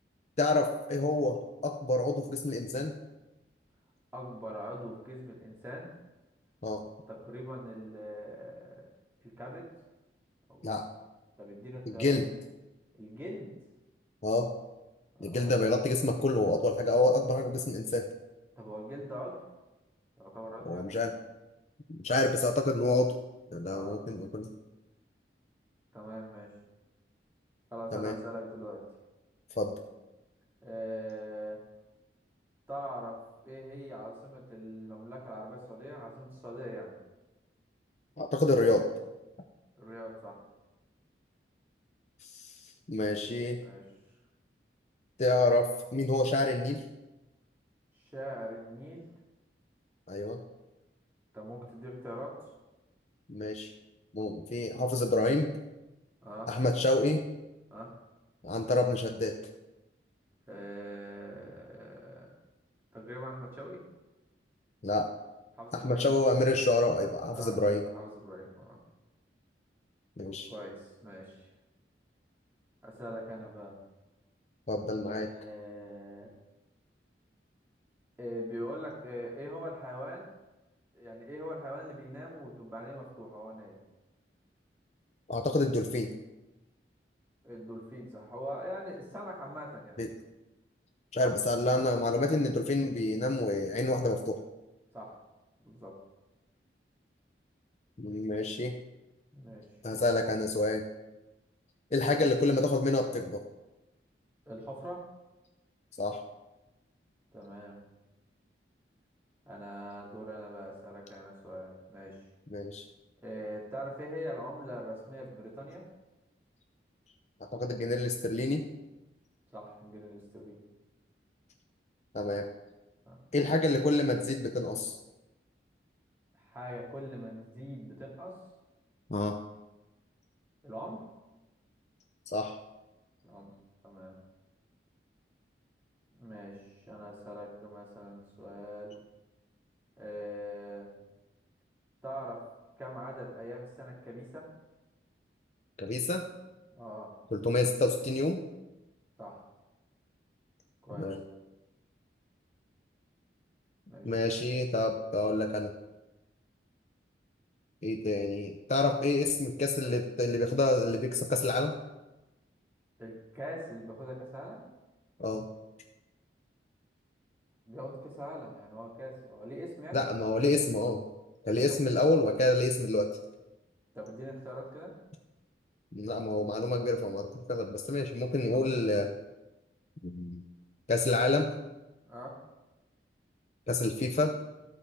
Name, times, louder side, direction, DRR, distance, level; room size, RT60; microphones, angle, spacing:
voice 1, 0.4-3.0 6.6-6.8 10.6-10.9 11.9-12.3 14.2-14.5 15.2-18.1 20.7-21.1 21.9-23.1 23.5-24.5 27.9-28.1 29.6-29.7 38.2-38.9 42.3-42.5 42.9-43.6 45.2-46.8 50.1-50.4 53.3-53.7 54.1-55.5 56.5-57.3 58.4-59.4 64.8-65.1 65.7-67.8 70.2-70.5 74.7-75.3 85.3-86.1 90.0-90.1 91.1-94.4 98.0-98.7 99.8-100.8 101.9-103.4 106.0-106.2 112.5-112.8 117.4-118.7 122.1-122.5 123.3-125.0 129.1-129.3 132.3-132.6 145.8-146.2 147.3-148.4 151.0-151.2 154.0-155.7 157.8-161.8 165.2-165.4 169.9-171.0 171.4-173.1 175.9-179.1 180.0-180.4 180.9-181.6 183.7-184.4, left 2 dB, 40° left, 4 dB, 0.6 m, -28 dB
voice 2, 4.1-5.9 7.1-8.9 9.2-9.7 10.5-10.8 11.4-12.2 12.9-13.5 15.1-15.6 18.6-19.5 20.2-21.0 23.6-24.0 25.9-26.5 27.7-28.8 30.6-31.6 32.7-36.9 39.8-40.4 43.6-43.9 47.9-49.0 51.3-52.4 56.2-56.5 57.7-57.9 60.5-62.3 62.9-63.8 65.6-66.2 67.3-67.6 67.9-68.8 70.5-71.5 72.8-73.8 75.1-76.3 78.2-80.3 80.9-83.8 87.4-90.0 91.2-91.3 91.7-92.3 94.9-95.2 95.6-96.0 99.3-99.6 102.0-102.3 104.5-105.1 107.3-107.8 109.5-112.2 113.2-115.9 119.5-120.6 123.1-123.2 126.3-128.4 130.6-131.0 133.2-133.5 133.8-134.1 136.2-138.9 140.0-140.9 142.0-142.4 142.8-144.5 146.7-147.1 149.2-149.4 150.9-151.1 153.9-154.1 163.0-164.6 167.7-170.1 171.7-171.8 173.9-175.0 182.1-182.4, equal, 15° right, -4 dB, 2.4 m, -42 dB
13.0 x 8.4 x 3.7 m, 1.0 s
head